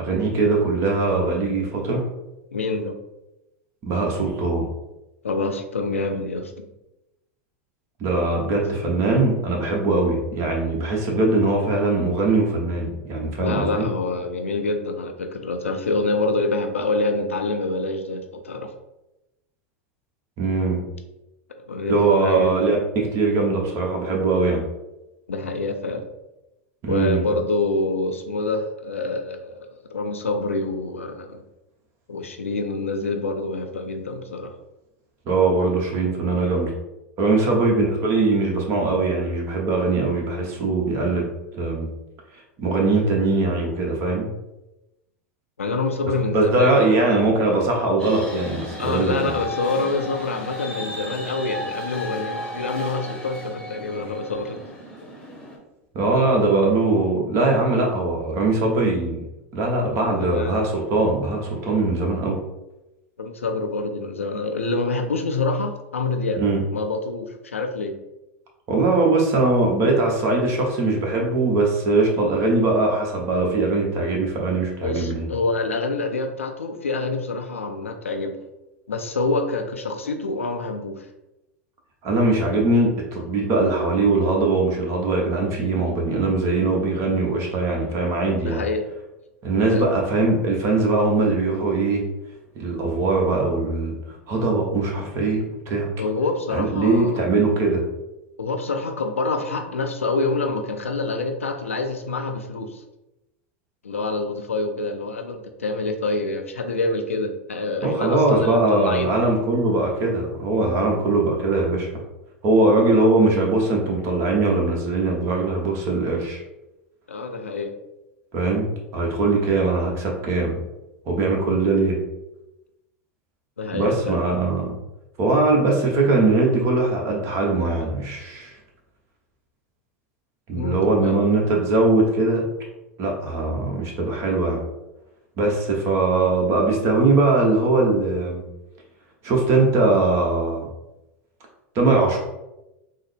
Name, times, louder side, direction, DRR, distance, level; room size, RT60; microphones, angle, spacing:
voice 1, 0.0-2.0 3.8-4.7 8.0-13.8 20.4-20.8 21.9-24.6 26.8-27.3 35.3-36.7 37.2-41.3 41.5-41.9 42.6-44.3 46.1-49.3 55.9-59.2 59.5-62.4 66.4-66.6 68.7-75.3 82.0-88.6 89.4-92.0 92.6-94.0 94.3-95.9 96.5-97.8 107.8-112.0 112.4-116.4 118.3-120.6 121.1-122.0 123.7-124.7 125.2-128.5 130.5-132.4 133.0-134.6 135.4-138.4 139.2-140.7 141.7-142.2, right 3 dB, 45° right, 0 dB, 1.0 m, -21 dB
voice 2, 2.5-3.0 5.2-6.7 13.4-18.7 21.7-22.5 25.3-26.0 26.9-31.4 32.1-34.5 45.6-47.0 48.8-54.6 59.9-60.5 63.2-66.4 66.7-68.0 74.8-78.4 78.9-81.1 88.4-88.9 89.7-89.8 96.0-97.2 98.4-102.8 103.8-109.2 117.1-117.7 123.6-124.2 130.5-131.2, left 3 dB, 85° left, 6 dB, 0.4 m, -26 dB
sound 1, 48.0-55.6, left 1 dB, 10° left, 1.0 m, -34 dB
3.7 x 2.1 x 3.4 m, 0.95 s
figure-of-eight pair, 85°, 7 cm